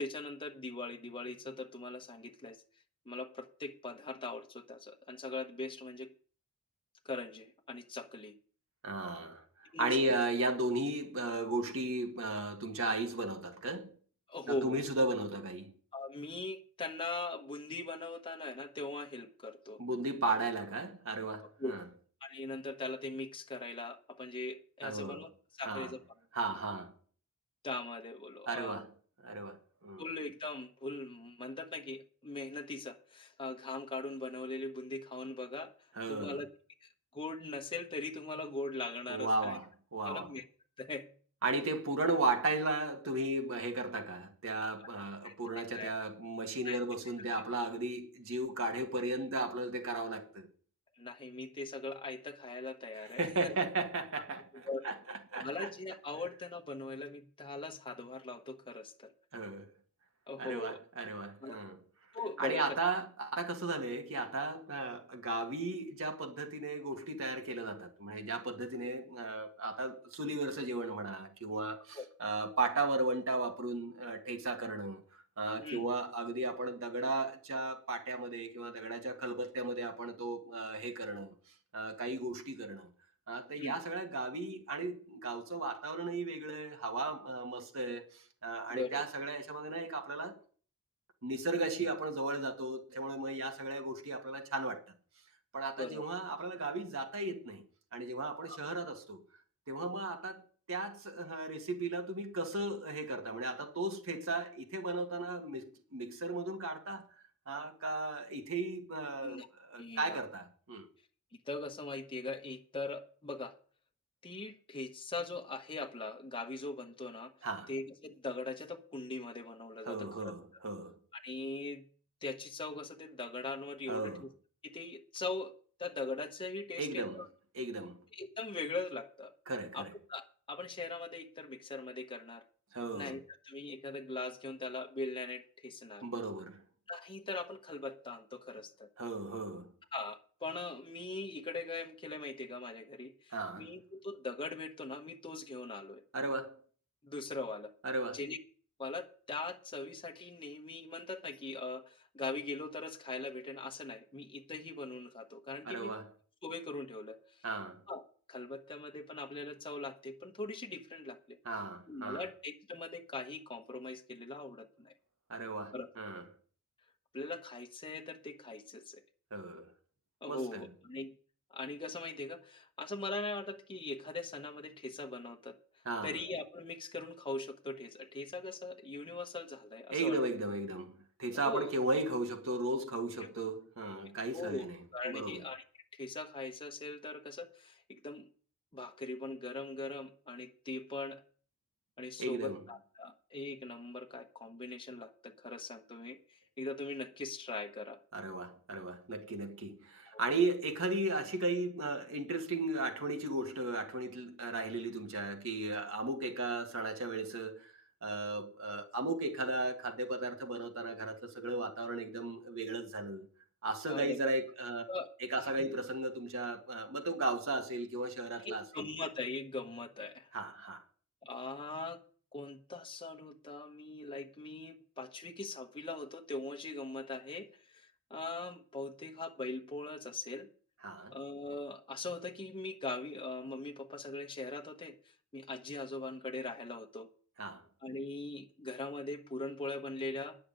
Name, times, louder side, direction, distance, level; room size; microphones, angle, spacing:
voice 1, 0.0-2.6 3.0-6.1 7.0-8.3 9.7-10.0 14.3-14.8 15.9-19.8 20.3-20.4 21.6-21.7 22.2-25.3 25.5-26.0 27.6-28.8 30.0-35.7 36.1-36.5 36.8-39.6 40.1-40.4 40.8-41.1 44.8-44.9 45.2-45.9 46.6-46.8 51.0-53.5 54.5-54.8 55.4-59.1 60.3-60.8 61.4-61.6 62.1-62.8 72.0-72.1 75.6-75.8 83.6-83.8 88.7-89.0 95.8-96.0 98.5-98.6 109.2-109.5 109.8-110.2 111.5-113.5 114.2-117.3 117.7-120.3 121.1-121.9 122.2-124.3 124.6-125.5 125.8-127.3 128.1-129.3 129.7-129.8 130.1-132.4 132.9-136.1 136.9-138.9 139.9-146.0 147.0-147.7 148.1-148.4 148.8-155.9 156.4-157.2 157.9-158.0 158.3-161.4 161.9-164.9 165.7-165.9 167.1-169.0 170.2-171.1 171.5-175.6 176.0-180.2 181.4-181.7 184.3-185.6 185.9-188.3 188.7-191.2 192.0-198.0 200.1-200.2 213.9-214.3 214.9-215.1 215.4-215.7 218.4-220.3 221.2-222.0 222.3-230.5 231.1-235.0 235.3-237.1 237.8-240.4, left 3 dB, 25° left, 1.2 m, -41 dB
voice 2, 8.8-9.4 9.8-14.0 14.5-15.7 19.8-21.8 24.8-25.3 25.6-25.9 26.3-26.9 28.5-28.9 29.2-30.0 36.0-36.4 39.1-40.3 41.4-50.5 53.2-54.9 55.3-55.7 59.3-59.7 60.4-61.8 62.4-75.0 75.4-81.3 81.7-82.9 83.3-90.4 91.2-94.8 95.5-97.7 97.9-99.2 99.7-107.1 107.5-110.9 117.4-117.7 119.9-121.0 123.9-124.3 126.8-127.2 127.6-128.0 129.5-129.9 132.7-133.2 136.0-136.6 139.0-139.7 143.3-143.7 146.1-146.6 147.8-148.2 155.7-156.1 157.4-157.8 161.5-162.3 165.3-166.2 169.3-169.7 170.3-170.7 175.9-176.2 179.9-184.8 185.0-185.4 192.2-192.6 198.1-213.3 213.6-214.8 215.3-218.9 220.3-220.8 230.8-231.2 237.4-237.6, right 2 dB, 65° right, 1.9 m, -36 dB
10.0 x 6.6 x 9.0 m
head